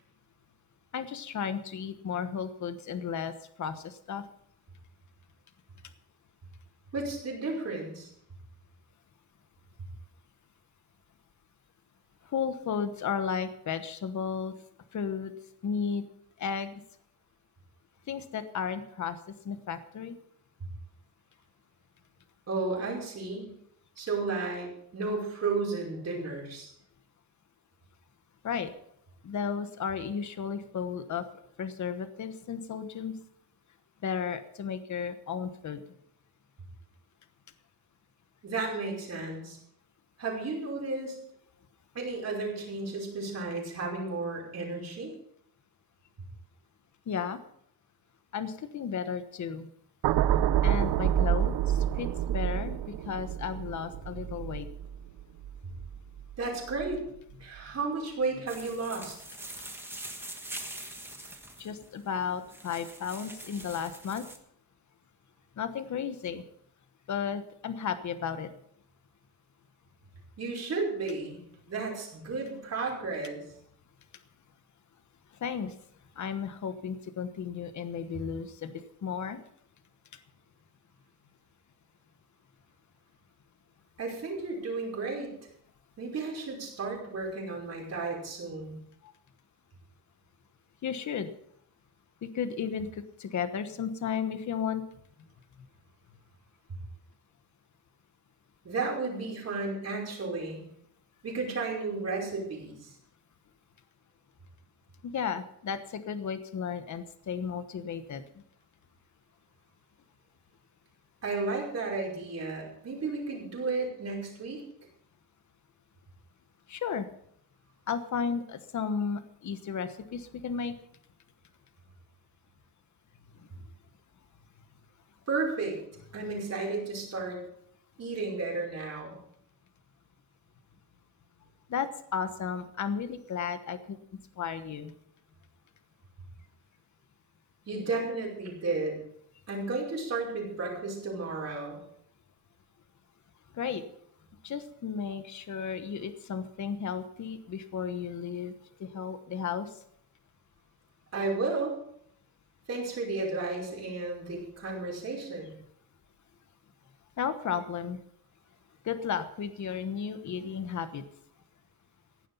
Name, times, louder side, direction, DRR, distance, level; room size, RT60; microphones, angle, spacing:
voice 1, 0.9-3.3 3.6-4.2 12.3-14.5 14.9-15.3 15.6-16.0 16.4-16.7 18.1-19.2 19.4-20.1 28.4-28.7 29.2-31.3 31.6-33.1 34.0-35.8 47.1-47.4 48.3-49.7 50.6-52.1 52.3-52.8 53.0-54.7 61.6-64.3 65.6-66.4 67.1-68.5 75.4-75.7 76.2-78.7 79.0-79.4 90.8-91.3 92.2-94.8 105.0-108.2 116.7-117.0 117.9-120.7 131.7-134.0 134.4-134.9 143.5-143.8 144.4-148.5 148.8-149.7 157.2-158.0 158.8-161.0, left 7 dB, 45° left, 10 dB, 1.2 m, -34 dB
voice 2, 6.9-8.1 22.5-23.5 24.0-26.7 38.4-39.6 40.2-41.2 41.9-45.1 56.4-57.0 57.4-59.2 70.4-71.4 71.7-73.4 84.0-85.3 86.0-88.8 98.6-100.6 101.2-102.9 111.2-114.6 125.3-125.8 126.1-127.4 128.0-129.2 137.7-139.0 139.5-141.8 151.1-151.8 152.7-155.5, right 3 dB, 40° right, -2 dB, 5.3 m, -33 dB
sound 1, 50.0-56.3 56.7-57.0, right 10 dB, 65° right, 0.6 m, -28 dB
sound 2, 58.5-64.4, right 1 dB, 5° right, 1.4 m, -44 dB
15.5 x 11.0 x 5.6 m, 0.70 s
wide cardioid pair, 175°, 41 cm